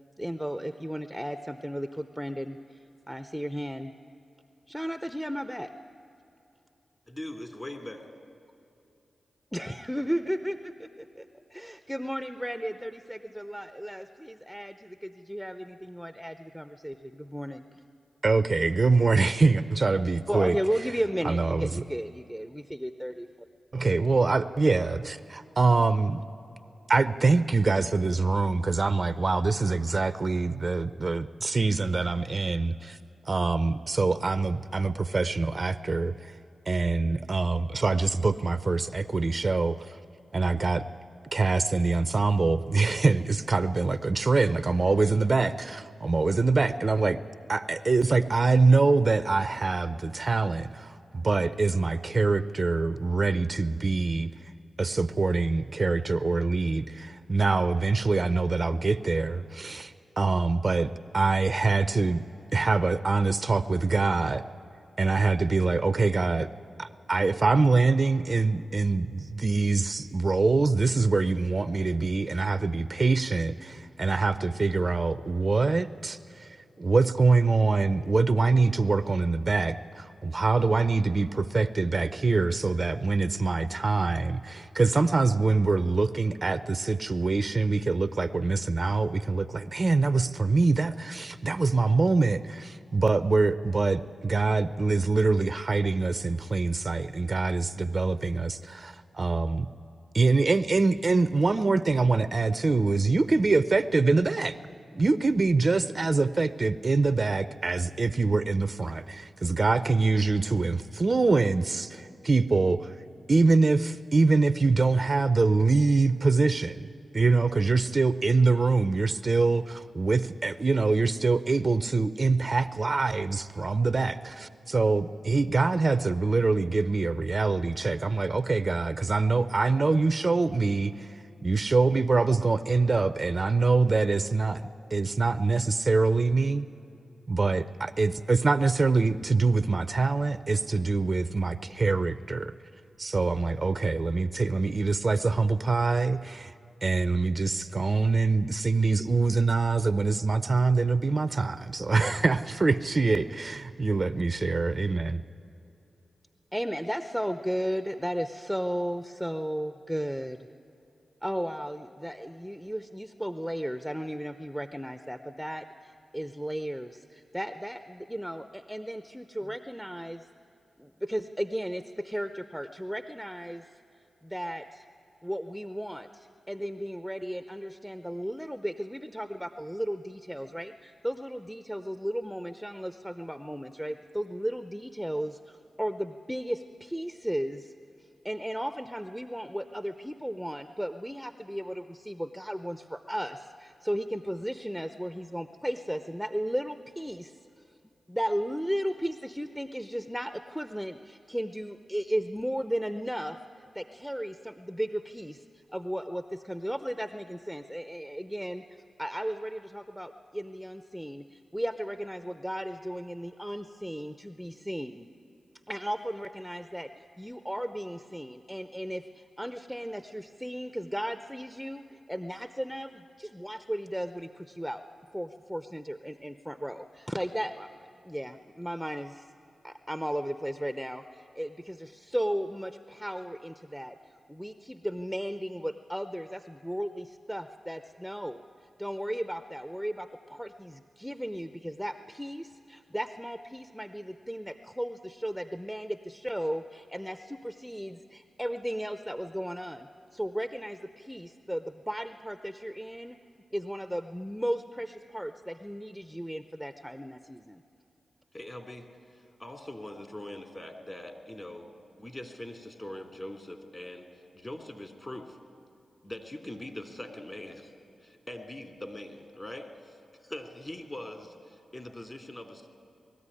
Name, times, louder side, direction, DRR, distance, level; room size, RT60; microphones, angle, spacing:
voice 1, 0.2-3.9 4.7-5.7 9.5-17.7 20.3-23.3 156.5-160.5 161.2-170.3 170.8-173.7 174.2-174.9 175.2-187.7 188.0-197.4 197.8-205.4 205.7-208.6 209.0-215.1 215.7-216.9 217.2-224.8 225.1-227.7 228.0-229.3 229.6-234.0 234.3-238.4 238.8-253.2 253.5-257.6, equal, ahead, 9 dB, 0.7 m, -35 dB
voice 2, 7.1-8.0 258.3-258.9 259.1-265.4 266.0-267.7 268.0-272.7, left 1 dB, 30° left, 5 dB, 3.0 m, -42 dB
voice 3, 18.2-20.6 21.2-21.8 23.7-26.2 26.9-33.0 33.2-36.3 36.7-40.0 40.3-40.8 41.3-47.2 47.5-54.3 54.8-62.2 62.5-64.4 65.0-66.5 66.8-76.5 76.8-99.7 100.1-104.6 104.9-112.9 113.3-131.1 131.4-134.6 134.9-136.7 137.3-142.5 143.0-146.5 146.8-155.2, right 3 dB, 50° right, 14 dB, 0.6 m, -24 dB
20.5 x 13.5 x 9.8 m, 2.8 s
cardioid pair, 40°, 0 cm